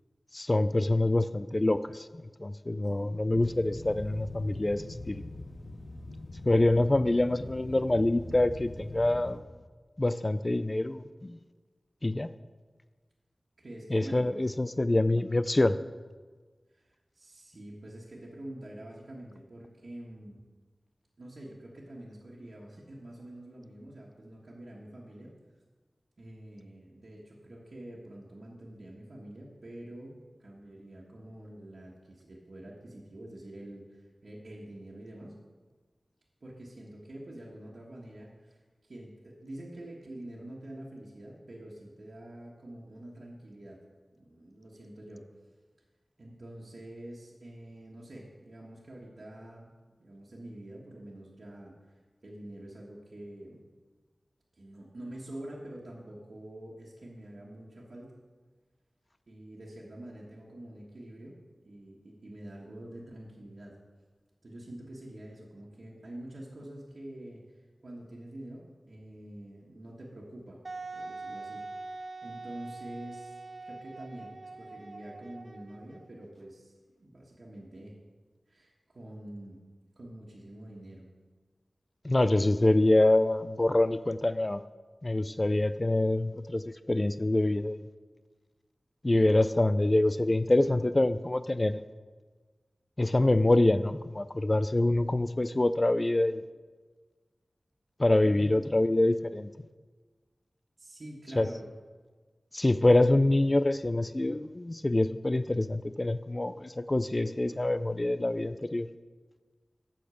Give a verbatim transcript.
son personas bastante locas. Entonces no, no me gustaría estar en una familia de ese estilo. Escogería una familia más o menos normalita, que tenga bastante dinero y, y ya. ¿Crees que Esa, me... esa sería mi, mi opción. Sí, pues es que te preguntaba era básicamente porque, mm, no sé, yo creo que también escogería basi- más o menos lo mismo, o sea, pues no cambiaría mi familia. Eh, de hecho, creo que de pronto mantendría mi familia, pero cambiaría como la adquis- el poder adquisitivo, es decir, el, eh, el dinero y demás, porque siento que pues de alguna otra manera, quien, eh, dicen que, le- que el dinero no te da la felicidad, pero sí te da como una tranquilidad, mm, lo siento yo. Entonces, eh, no sé, digamos que ahorita, digamos en mi vida, por lo menos ya el dinero es algo que, que no, no me sobra, pero tampoco es que me haga mucha falta. Y de cierta manera tengo como un equilibrio y, y- y me da algo de tranquilidad. Entonces yo siento que sería eso, como que hay muchas cosas que cuando tienes dinero eh, no te preocupa, por decirlo así. Entonces creo que también escogería como mi misma vida, pero pues básicamente con, con muchísimo dinero. No, yo sí sería borrón y cuenta nueva. Me gustaría tener otras experiencias de vida y, y ver hasta dónde llego. Sería interesante también como tener esa memoria, ¿no? Como acordarse uno cómo fue su otra vida y para vivir otra vida diferente. Sí, O sea, claro. si fueras un niño recién nacido, sería súper interesante tener como esa conciencia y esa memoria de la vida anterior.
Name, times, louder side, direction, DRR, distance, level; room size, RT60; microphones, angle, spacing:
voice 1, 0.3-2.1 2.4-5.2 6.5-9.4 10.0-11.4 12.0-12.3 13.9-15.8 82.0-84.6 85.0-87.8 89.0-91.8 93.0-96.4 98.0-99.5 101.4-101.5 102.5-108.9, left 2 dB, 35° left, 13 dB, 0.4 m, -25 dB
sound 1, 3.4-9.4, left 2 dB, 80° left, 1.1 m, -43 dB
voice 2, 13.6-14.3 16.7-20.4 21.2-25.3 26.2-35.4 36.4-43.8 44.1-45.2 46.2-49.7 50.0-51.8 52.2-53.6 54.5-58.2 59.3-63.8 64.4-70.6 70.9-77.9 78.5-79.6 79.9-81.1 98.2-98.7 100.8-101.7, right 1 dB, 70° right, -5 dB, 1.6 m, -46 dB
Wind instrument woodwind instrument, 70.6-76.2, right 3 dB, 50° right, 0.5 m, -43 dB
8.2 x 6.4 x 7.0 m, 1.4 s
wide cardioid pair, 50°, 0 cm